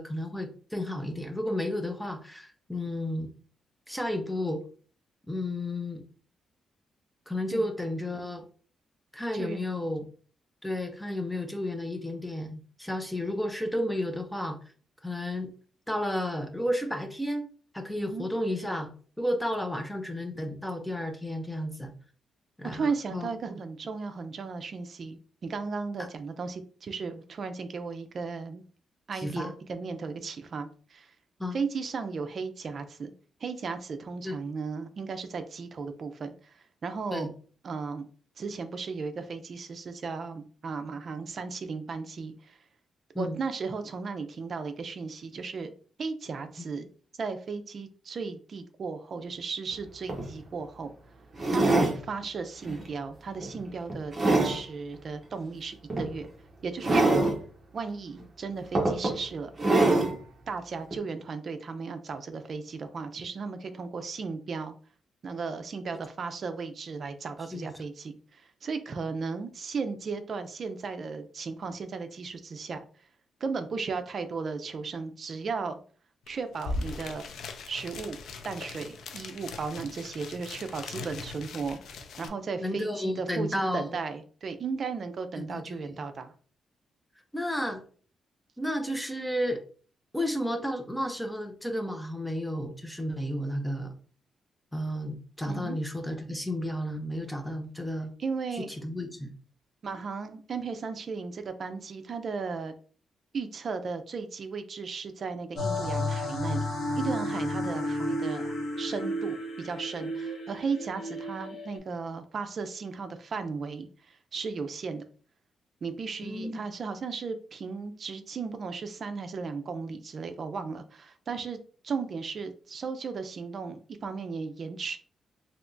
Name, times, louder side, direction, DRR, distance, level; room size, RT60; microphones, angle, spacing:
voice 1, 0.0-3.3 3.9-4.6 5.3-6.0 7.3-8.5 9.1-10.0 10.6-14.6 15.0-15.5 15.9-17.5 17.7-18.9 19.2-21.9 22.6-23.3 29.2-29.5 31.4-31.6 34.2-34.4 37.1-37.3 43.1-43.4 46.6-46.7 51.7-51.9 67.5-67.7 82.6-84.0 85.4-85.8 87.3-87.8 88.6-89.6 90.1-93.9 94.7-98.1 98.5-99.3 116.2-116.6, left 1 dB, 5° left, 5 dB, 0.6 m, -32 dB
voice 2, 9.3-9.6 18.0-18.3 22.6-28.6 29.1-31.1 31.5-33.1 33.4-36.5 36.8-37.3 37.6-38.0 38.4-42.6 43.2-45.7 46.0-46.9 47.2-50.9 51.5-56.3 56.6-57.3 57.7-59.5 59.8-60.1 60.5-64.7 65.2-72.8 73.4-75.8 76.3-77.3 77.7-78.2 78.4-81.8 82.2-86.3 95.4-95.8 98.2-98.7 99.8-102.7 103.3-106.7 107.0-115.0 115.8-121.6 121.8-125.0, right 4 dB, 50° right, 8 dB, 0.4 m, -35 dB
sound 1, 49.7-49.8 50.1-50.3 51.4-52.0 52.6-52.9 53.4-54.6 55.9-56.1 56.8-57.4 58.2-58.3 58.7-59.2 59.6-60.2 60.9-61.0, right 2 dB, 30° right, 0.8 m, -24 dB
sound 2, 76.3-76.4 76.5-82.3, left 3 dB, 75° left, 0.4 m, -39 dB
sound 3, 105.5-111.8, left 1 dB, 60° left, 1.3 m, -32 dB
3.4 x 2.8 x 2.6 m, 0.42 s
cardioid pair, 115°, 0 cm